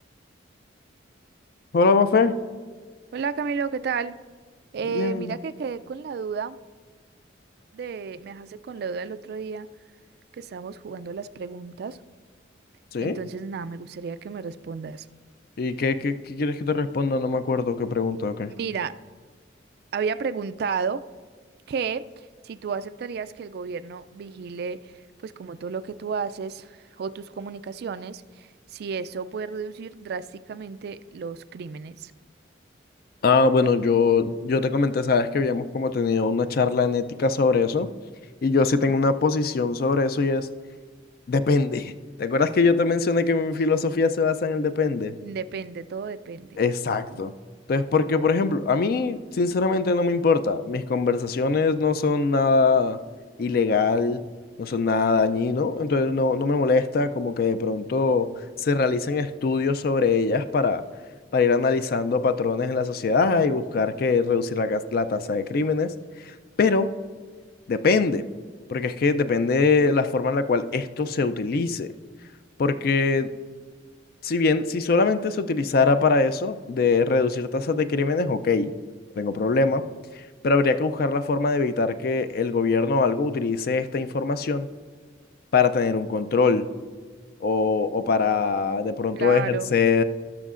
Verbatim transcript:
Hola, Mafer. Hola Camilo, ¿qué tal? Eh, mira Bien. que quedé con la duda de, me dejaste con la duda el otro día que estábamos jugando las preguntas. ¿Sí? Entonces, nada, me gustaría que me respondas. ¿Y qué, qué, qué quieres que te responda? No me acuerdo qué pregunta, ok. Mira, había preguntado que si tú aceptarías que el gobierno vigile, pues como todo lo que tú haces o tus comunicaciones, si eso puede reducir drásticamente los crímenes. Ah, bueno, yo, yo te comenté, sabes que habíamos como tenido una charla en ética sobre eso, y yo sí tengo una posición sobre eso y es, depende. ¿Te acuerdas que yo te mencioné que mi filosofía se basa en el depende? Depende, todo depende. Exacto. Entonces, porque, por ejemplo, a mí sinceramente no me importa. Mis conversaciones no son nada ilegal, no son nada dañino, entonces no, no me molesta como que de pronto se realicen estudios sobre ellas para, para ir analizando patrones en la sociedad y buscar que reducir la, cas- la tasa de crímenes. Pero depende, porque es que depende de la forma en la cual esto se utilice. Porque si bien, si solamente se utilizara para eso, de reducir tasas de crímenes, ok, tengo problema, pero habría que buscar la forma de evitar que el gobierno o algo utilice esta información para tener un control o, o para de pronto Claro. ejercer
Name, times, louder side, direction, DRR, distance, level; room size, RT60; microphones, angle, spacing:
voice 1, 1.7-2.3 4.9-5.3 12.9-13.2 15.6-18.5 33.2-37.9 38.4-40.5 41.3-41.9 42.2-45.2 46.6-47.3 47.7-53.0 53.4-54.2 54.6-58.3 58.6-60.8 61.3-65.9 66.2-66.9 67.7-68.3 68.7-71.9 72.6-73.3 74.2-78.7 79.2-79.8 80.1-84.7 85.5-86.7 87.4-90.0, left 4 dB, 50° left, 11 dB, 0.4 m, -22 dB
voice 2, 3.1-4.2 4.7-6.6 7.7-9.7 10.4-12.0 13.0-15.1 18.6-19.0 19.9-21.1 21.7-32.1 38.9-39.0 45.2-46.6 47.1-47.2 89.2-89.7, right 5 dB, 55° right, 13 dB, 0.3 m, -32 dB
18.0 x 6.2 x 2.5 m, 1.5 s
head